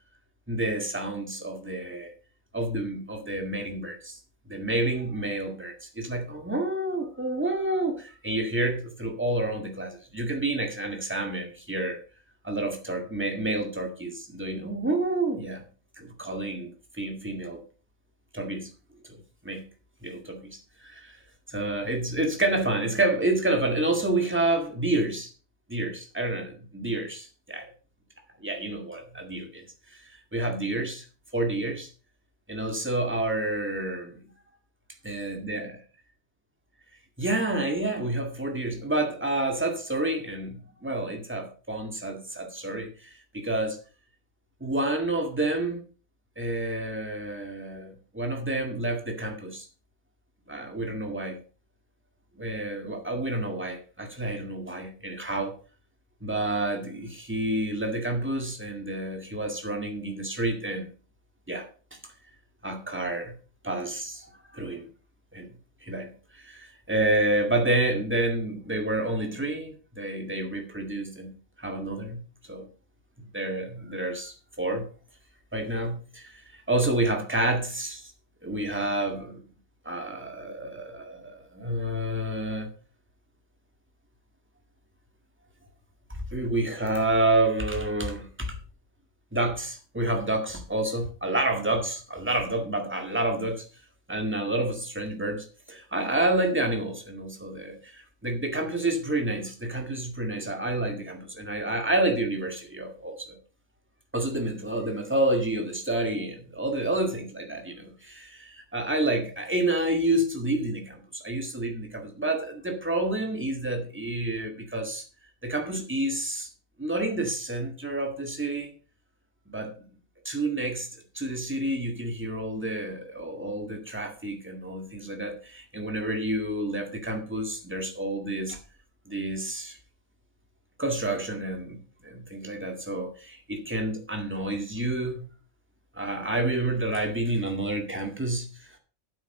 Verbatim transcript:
the sounds of the of the of the mating birds, the mating male birds. It's like oh, oh, oh, and you hear it through all around the classes. You can be in ex- an exam and hear a lot of tur- ma- male turkeys doing oh, oh, yeah, calling fe- female turkeys to make little turkeys. So it's it's kind of fun. It's kind of, it's kind of fun, and also we have deers. Deers. I don't know deers. Yeah, yeah. You know what a deer is. We have deers, four deers, and also our uh, the yeah, yeah. We have four deers, but uh, sad story, and well, it's a fun sad sad story because one of them uh, one of them left the campus. Uh, we don't know why. Uh, well, we don't know why. Actually, I don't know why and how. But he left the campus and uh, he was running in the street, and yeah, a car passed through him and he died. Uh, but then, then they were only three. They they reproduced and have another. So there there's four right now. Also, we have cats. We have uh, uh, we have uh, ducks. We have ducks also. A lot of ducks. A lot of ducks, but a lot of ducks, and a lot of strange birds. I, I like the animals and also the, the the campus is pretty nice. The campus is pretty nice. I, I like the campus and I, I, I like the university al- also. Also the method, the methodology of the study and all the other things like that. You know, I, I like and I used to live in the campus. I used to live in the campus, but the problem is that uh, because the campus is not in the center of the city but two next to the city you can hear all the all the traffic and all the things like that, and whenever you left the campus there's all this this construction and, and things like that, so it can annoys you. uh, I remember that I've been in another campus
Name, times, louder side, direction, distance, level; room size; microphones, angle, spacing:
voice 1, 0.5-2.1 2.5-4.2 4.5-12.0 12.4-15.7 16.0-17.6 18.3-18.7 19.4-19.6 20.0-21.2 21.5-25.3 25.7-27.7 28.4-29.7 30.3-31.1 31.3-31.9 32.5-34.2 35.1-35.7 37.2-43.8 44.6-45.8 46.4-49.7 50.5-51.4 52.4-55.6 56.2-60.9 61.5-61.7 62.6-63.3 63.6-64.3 64.5-64.9 65.3-65.5 65.8-71.3 71.6-72.2 72.5-72.7 73.2-74.9 75.5-76.3 76.7-78.1 78.4-79.4 79.9-82.7 86.3-88.6 89.3-93.6 94.1-103.4 104.1-115.0 115.4-116.5 116.8-118.7 119.5-119.9 120.2-120.9 121.1-128.6 129.1-129.8 130.8-135.3 135.9-138.5, right 1 dB, 10° right, 2.1 m, -29 dB
8.9 x 8.2 x 5.5 m
omnidirectional pair, 1.3 m